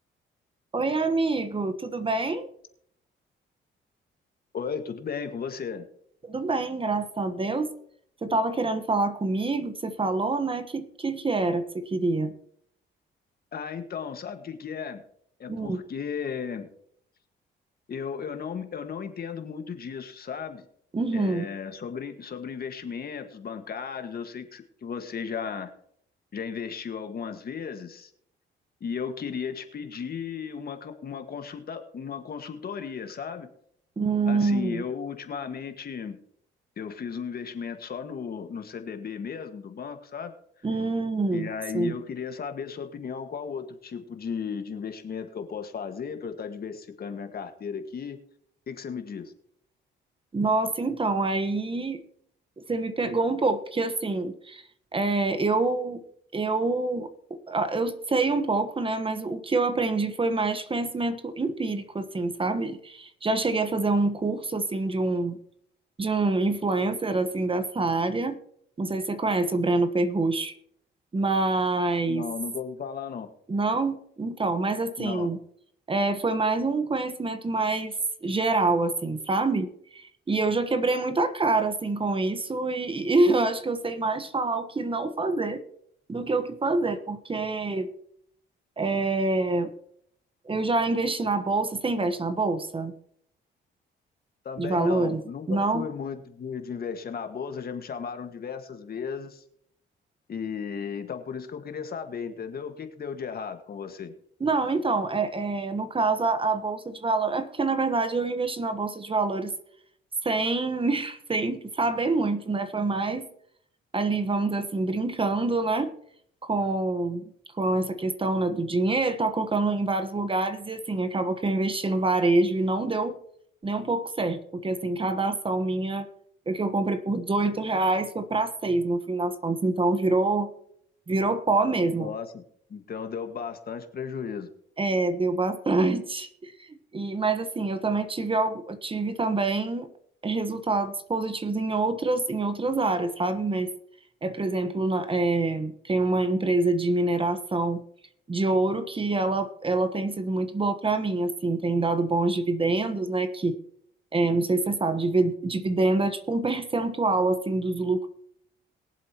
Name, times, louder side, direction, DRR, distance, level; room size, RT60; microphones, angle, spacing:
voice 1, 0.7-2.5 6.3-7.7 8.2-12.3 15.5-15.8 20.9-21.5 34.0-34.8 40.6-41.9 50.3-52.0 52.6-54.6 54.9-56.0 56.3-57.1 57.5-65.4 66.0-68.4 68.8-70.5 71.1-72.3 73.5-75.4 75.9-77.9 78.2-85.6 86.1-87.9 88.8-89.7 90.4-92.9 94.6-95.2 95.5-95.9 104.4-109.5 110.2-113.3 113.9-115.9 116.4-117.2 117.6-123.1 123.6-126.1 126.5-130.5 131.1-132.1 134.8-139.9 140.2-143.7 144.2-147.8 148.3-153.6 154.1-158.1, right 3 dB, 25° right, 10 dB, 1.3 m, -26 dB
voice 2, 4.5-5.9 13.5-15.0 15.4-16.7 17.9-20.6 21.1-25.7 26.3-28.1 28.8-33.5 34.3-36.2 36.8-40.3 41.3-48.2 48.7-49.3 72.1-73.3 75.0-75.3 94.5-99.4 100.3-104.1 132.0-132.4 132.7-134.5, left 6 dB, 50° left, 6 dB, 1.8 m, -35 dB
22.5 x 7.7 x 3.0 m, 0.67 s
cardioid pair, 90°, 20 cm